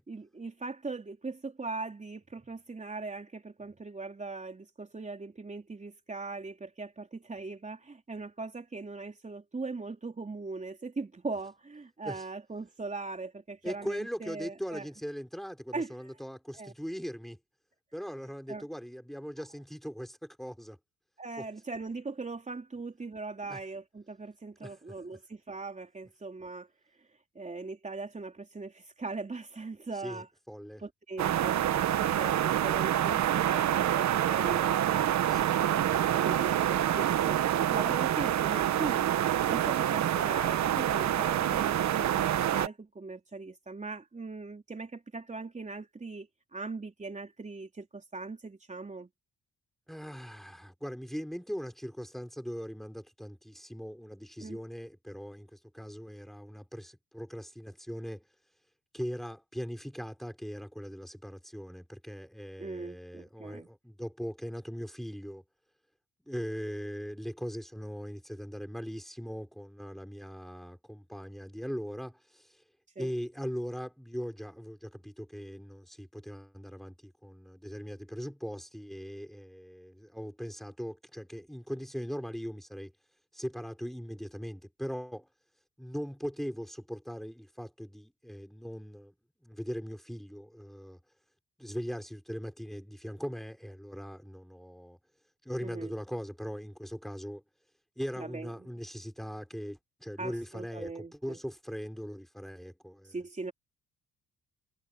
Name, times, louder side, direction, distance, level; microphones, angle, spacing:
voice 1, 0.0-14.9 15.7-15.9 16.5-16.7 18.5-18.7 21.2-26.7 27.3-30.3 30.8-34.8 35.4-39.1 39.5-49.1 54.4-54.6 62.6-63.7 73.0-73.1 95.6-95.9 98.2-98.7 100.2-101.4 103.1-103.5, right 3 dB, 25° right, 4.1 m, -40 dB
voice 2, 13.6-17.4 17.9-20.8 23.5-23.6 24.6-24.7 30.0-30.8 34.5-36.1 49.9-58.2 58.9-65.4 66.3-72.5 73.0-82.9 83.3-85.3 85.8-89.1 89.4-91.0 91.6-95.0 95.4-97.4 98.0-103.2, equal, ahead, 4.9 m, -40 dB
sound 1, 31.2-42.7, right 11 dB, 65° right, 1.3 m, -27 dB
cardioid pair, 90°, 30 cm